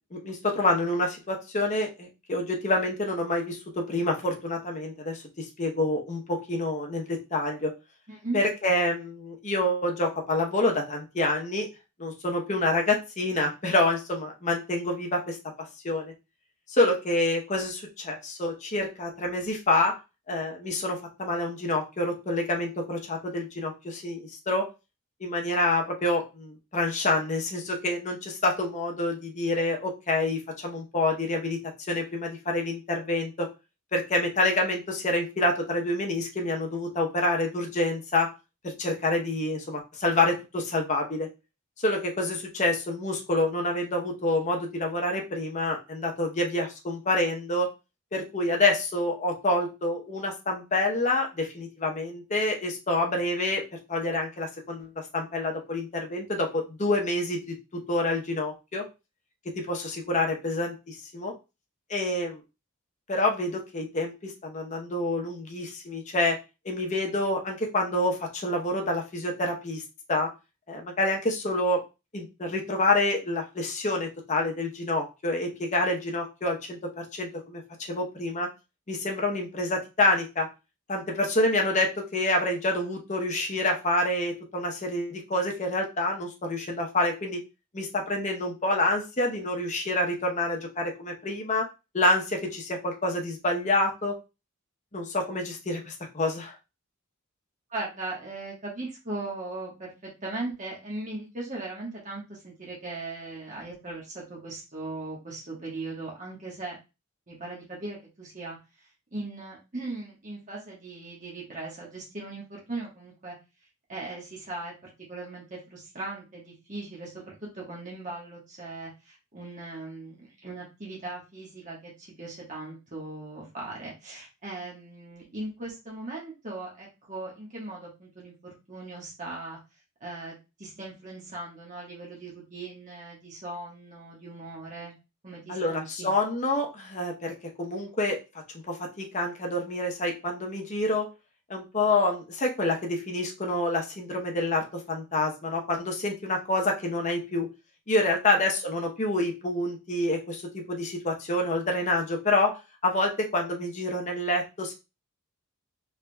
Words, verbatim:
M mi sto trovando in una situazione, ehm, che oggettivamente non ho mai vissuto prima fortunatamente, adesso ti spiego un pochino nel dettaglio. Mh-mh. Perché, mhmm, io gioco a pallavolo da tanti anni, non sono più una ragazzina, però insomma mantengo viva questa passione. Solo che cosa è successo? Circa tre mesi fa, ehm, mi sono fatta male a un ginocchio, ho rotto il legamento crociato del ginocchio sinistro in maniera proprio, mhmm, tranchant, nel senso che non c'è stato modo di dire: "Okay, facciamo un po' di riabilitazione prima di fare l'intervento", perché metà legamento si era infilato tra i due menischi e mi hanno dovuta operare d'urgenza per cercare di, insomma, salvare tutto il salvabile. Solo che cosa è successo? Il muscolo, non avendo avuto modo di lavorare prima, è andato via via scomparendo, per cui adesso ho tolto una stampella definitivamente e sto a breve per togliere anche la seconda stampella dopo l'intervento e dopo due mesi di tutore al ginocchio, che ti posso assicurare è pesantissimo. Ehm, Però vedo che i tempi stanno andando lunghissimi, cioè e mi vedo anche quando faccio il lavoro dalla fisioterapista, ehm, magari anche solo il ritrovare la flessione totale del ginocchio e piegare il ginocchio al cento per cento come facevo prima, mi sembra un'impresa titanica. Tante persone mi hanno detto che avrei già dovuto riuscire a fare tutta una serie di cose che in realtà non sto riuscendo a fare, quindi mi sta prendendo un po' l'ansia di non riuscire a ritornare a giocare come prima, l'ansia che ci sia qualcosa di sbagliato. Non so come gestire questa cosa. Guarda, ehm, capisco perfettamente e mi dispiace veramente tanto sentire che hai attraversato questo questo periodo, anche se mi pare di capire che tu sia in in fase di di ripresa. Gestire un infortunio comunque, eh, si sa, è particolarmente frustrante, difficile, soprattutto quando in ballo c'è un mhmm, un'attività fisica che ci piace tanto fare. Ehm, in questo momento, ecco, in che modo appunto l'infortunio sta ehm, ti sta influenzando, no, a livello di routine, di sonno, di umore? Come ti Allora, senti? sonno, ehm, perché comunque faccio un po' fatica anche a dormire, sai, quando mi giro è un po' mhmm, sai quella che definiscono la sindrome dell'arto fantasma, no, quando senti una cosa che non hai più. Io in realtà adesso non ho più i punti e questo tipo di situazione, ho il drenaggio, però a volte quando mi giro nel letto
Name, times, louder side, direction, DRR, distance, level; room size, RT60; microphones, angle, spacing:
voice 1, 0.1-7.7 8.3-11.7 12.0-15.4 15.8-16.1 16.7-20.0 20.3-24.7 25.2-31.6 31.9-33.5 33.9-38.3 38.6-41.3 41.8-47.7 48.1-53.6 53.9-58.9 59.6-61.3 61.9-62.4 63.1-66.4 66.6-69.8 70.1-70.3 70.7-71.8 72.1-77.6 77.9-78.5 78.9-80.5 80.9-87.4 87.7-91.7 91.9-94.2 94.9-96.6 135.5-138.2 138.7-141.1 141.5-147.5 147.9-152.6 152.8-154.7, left 2 dB, 35° left, 1 dB, 0.8 m, -27 dB
voice 2, 8.1-8.4 97.7-106.8 107.3-108.6 109.1-113.4 113.9-114.7 115.1-129.6 130.0-134.9 135.2-136.1 148.2-148.4, right 2 dB, 35° right, -3 dB, 1.2 m, -38 dB
4.7 x 3.2 x 2.2 m, 0.27 s
head